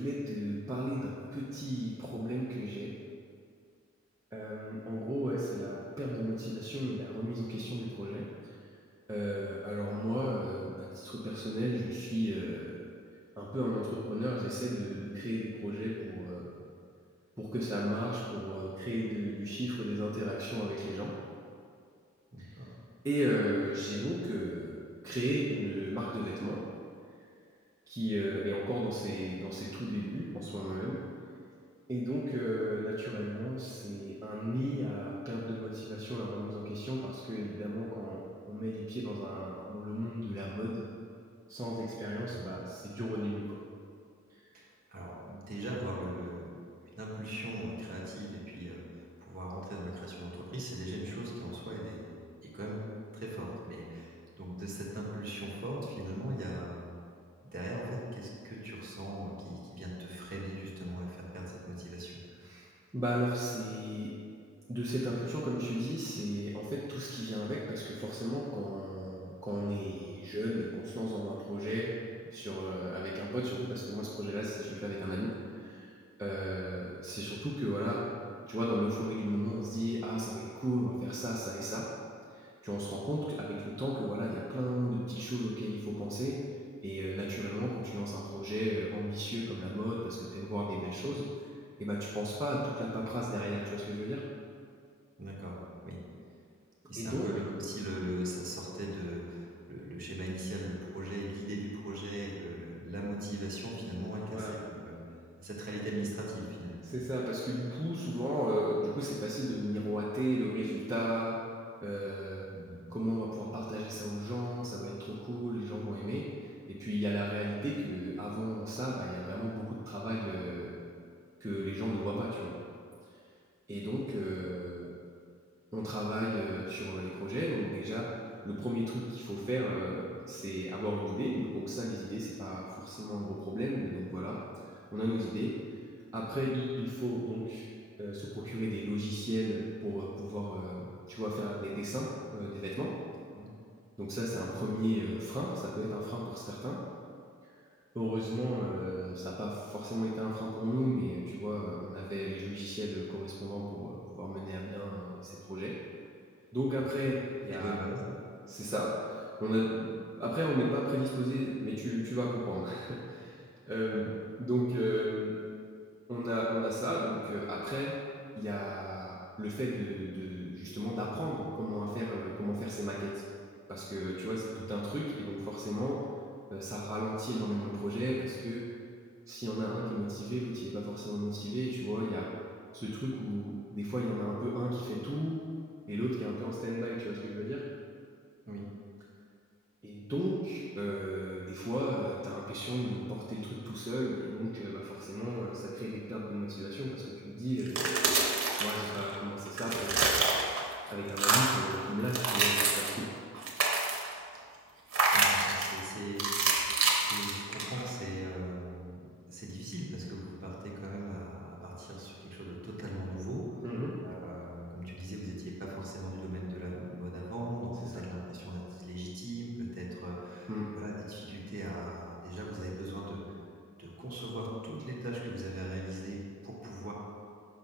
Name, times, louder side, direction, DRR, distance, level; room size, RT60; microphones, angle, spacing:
voice 1, 0.0-2.9 4.3-8.6 9.1-12.8 13.4-16.6 17.4-21.1 22.4-22.7 23.0-26.6 27.9-31.0 31.9-38.2 38.5-40.8 41.5-43.6 44.4-44.5 62.4-62.7 62.9-64.2 64.7-71.9 72.3-75.9 76.2-78.0 78.4-81.9 82.3-86.4 86.8-91.5 91.8-94.2 96.9-97.3 104.3-104.5 106.8-111.4 111.8-112.5 112.9-120.8 121.4-122.6 123.7-124.9 125.7-134.4 134.7-135.5 136.1-137.7 138.0-142.9 144.0-146.8 147.4-147.5 147.9-155.7 156.5-157.8 158.5-164.1 164.4-165.4 166.1-167.9 168.3-173.2 173.7-176.0 176.5-178.7 179.3-182.3 182.7-185.4 185.9-187.6 189.8-197.9 198.6-200.3 200.9-203.1 213.6-214.0 217.9-218.0 220.5-220.7, equal, 15° right, -7 dB, 0.6 m, -35 dB
voice 2, 22.3-22.7 42.3-42.4 44.5-46.6 47.0-52.1 52.4-52.8 53.1-56.9 57.4-62.2 95.2-96.0 96.9-105.0 105.4-106.8 112.5-112.8 143.3-143.5 157.0-157.1 157.5-158.0 163.9-164.0 174.5-174.7 188.5-188.7 204.3-204.5 205.1-213.7 214.0-223.4 223.8-226.9, right 1 dB, 45° right, -3 dB, 1.1 m, -40 dB
sound 1, 197.6-199.2 199.5-200.7 201.1-201.6 202.0-203.0 203.3-204.2 204.9-205.7 206.2-207.9, right 3 dB, 85° right, 0.9 m, -28 dB
5.3 x 4.0 x 5.7 m, 2.2 s
head